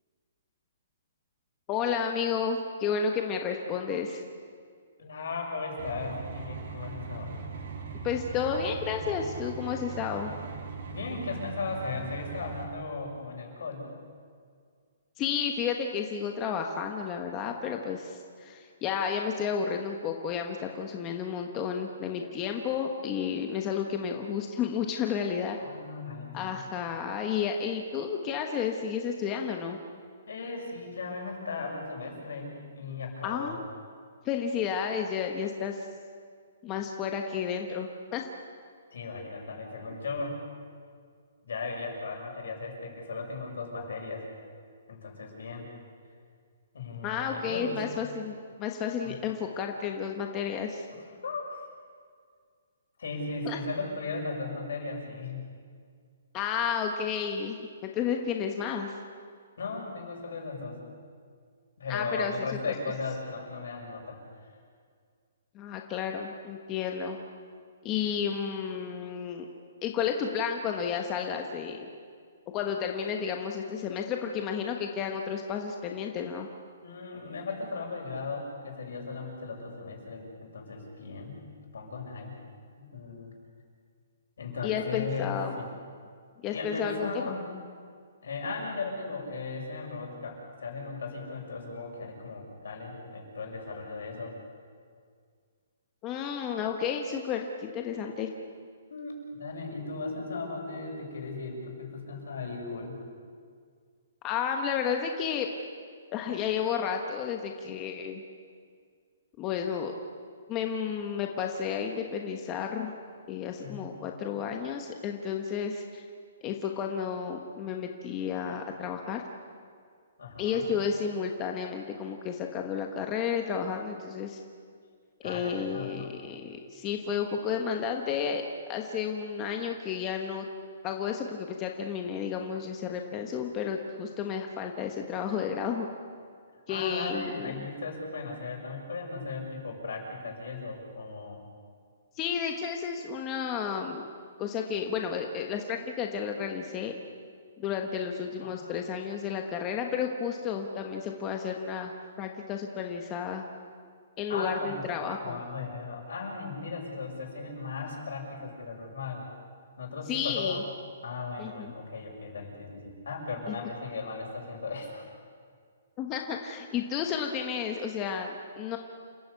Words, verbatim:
Hola amigo, qué bueno que me respondes. Ah, ¿cómo estás? Bien, ¿cómo has estado? Pues todo bien, gracias. ¿Tú cómo has estado? Bien, ¿qué has pensado hacer? ¿Seguís trabajando como en el call? Sí, fíjate que sigo trabajando, la verdad, pero pues ya, ya me estoy aburriendo un poco, ya me está consumiendo un montón de mi tiempo y no es algo que me guste mucho en realidad. Ah, dale, dale. Ajá, ¿y, y tú qué haces? ¿Sigues estudiando, no? Eh, sí, ya me falta un semestre y Ah, acabo. felicidades, ya, ya estás más fuera que dentro. Sí, dale, dale, según yo, ya debería acabar materias este, que solo tengo dos materias. Entonces, bien. Ah, ok, Eh, es uy, más sí. fácil, más fácil Mm. enfocarte en dos materias. Sí, sí, sí, solo tuviera las dos materias, sí. Ah, ok. Entonces tienes más. No, tengo solo esas dos. Ah, pero Pero el haces resto otras de cosas. cosas no, no me dan nota. Ah, claro, entiendo. Y, mm, ¿y cuál es tu plan cuando ya salgas de, o cuando termines, digamos, este semestre? Porque imagino que quedan otros pasos pendientes, ¿no? Mm, me falta trabajo de grado, que sería solamente el otro semestre. Entonces, bien, supongo nice. Mm, ¿Y has entonces, pensado, sí. ya has ¿Y has pensado algún tema? pensado? Eh, ah, no, ya lo tengo. eh, es en robótica. Estoy haciendo un placito, entonces supongo que haré como, dale, eh, todo el desarrollo de eso. Mm, ok, súper, qué interesante. Mm, dale, ¿y tú has pensado más de, de qué decir? ¿Por qué estás cansada del call? Ah, la verdad es de que ah, ya llevo rato desde que, bueno, me, me pasé a independizar eh, hace como Mm, cuatro años, entonces eh, fue cuando me metí a, a trabajar y ajá. estuve simultáneamente como que sacando la carrera y trabajando, entonces Dale, re duro. eh, sí fue un poco demandante. Hace un año que ya no hago eso porque pues ya terminé, digamos, yo cerré Pensum, pero justo me falta ese trabajo de grado Ah, dale, que ahí ustedes qué pueden hacer. También pueden hacer tipo prácticas y eso. O. sí, de hecho, esa es una mm, cosa que, bueno, eh, eh, las prácticas ya las realicé durante los últimos tres Ah. años de la carrera, pero justo también se puede hacer una práctica supervisada en Ah, lugar de un como trabajo. trabajo de grado. Ah, mentiras, o sea, ustedes tienen más prácticas que lo normal. Nosotros Sí, solo. Ah, bueno, ujú. ok, ok, dale, sí, sí, sí. Ah, perdóname, es que mi hermano está haciendo eso. Y tú solo tienes, o sea, no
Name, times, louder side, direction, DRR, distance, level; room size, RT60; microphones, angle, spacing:
voice 1, 1.7-4.2 8.0-10.3 15.2-25.6 26.3-29.8 33.2-33.7 34.2-35.9 36.6-38.2 47.0-50.9 53.4-53.6 56.3-57.6 57.8-58.9 61.9-62.7 65.5-67.2 67.8-69.5 69.8-71.8 72.5-76.5 84.6-85.6 86.4-87.3 96.0-98.3 104.2-105.5 106.1-108.2 109.4-109.9 110.5-112.9 113.3-116.0 116.4-119.2 120.4-124.4 125.2-130.5 130.8-135.9 136.7-137.7 142.2-144.1 144.4-146.9 147.6-153.4 154.2-155.4 160.1-160.6 161.4-161.7 163.5-163.6 166.0-168.8, left 7 dB, 20° left, 3 dB, 1.3 m, -32 dB
voice 2, 5.0-7.4 10.8-13.9 25.6-26.6 30.3-33.6 38.9-40.4 41.5-44.3 44.9-45.7 46.7-47.9 49.0-49.2 50.9-51.6 53.0-55.4 59.6-60.8 61.8-64.2 67.8-67.9 76.8-81.4 81.7-82.4 82.8-83.3 84.4-85.7 86.5-87.5 88.2-94.3 98.9-103.0 113.6-114.0 120.2-120.8 125.2-126.1 136.7-141.4 148.4-148.7 154.3-159.3 159.8-160.6 161.0-165.0, left 4 dB, 80° left, 1 dB, 6.6 m, -37 dB
sound 1, 5.8-12.6, right 5 dB, 60° right, 3.8 m, -40 dB
28.5 x 15.0 x 8.4 m, 2.1 s
hypercardioid pair, 165°, 0 cm